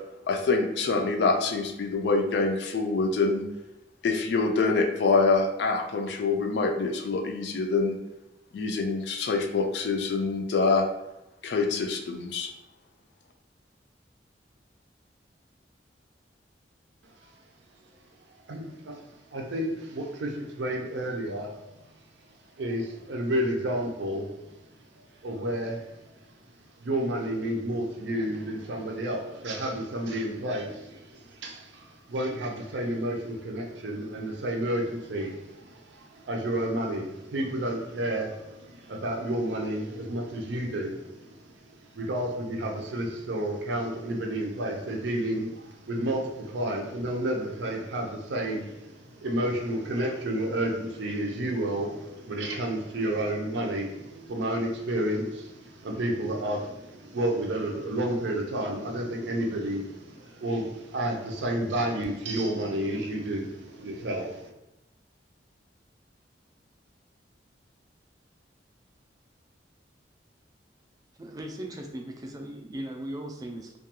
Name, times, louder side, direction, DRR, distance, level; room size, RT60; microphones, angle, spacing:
voice 1, 0.3-3.5 4.0-8.0 8.5-10.9 11.4-12.5, left 3 dB, 65° left, 4 dB, 0.3 m, -25 dB
voice 2, 18.5-19.0 19.3-21.7 22.6-24.6 25.2-25.9 26.8-41.4 41.9-64.5, right 1 dB, 75° right, 1 dB, 0.5 m, -31 dB
voice 3, 71.2-73.8, right 1 dB, 20° right, 2 dB, 0.3 m, -38 dB
2.3 x 2.3 x 2.8 m, 0.93 s
head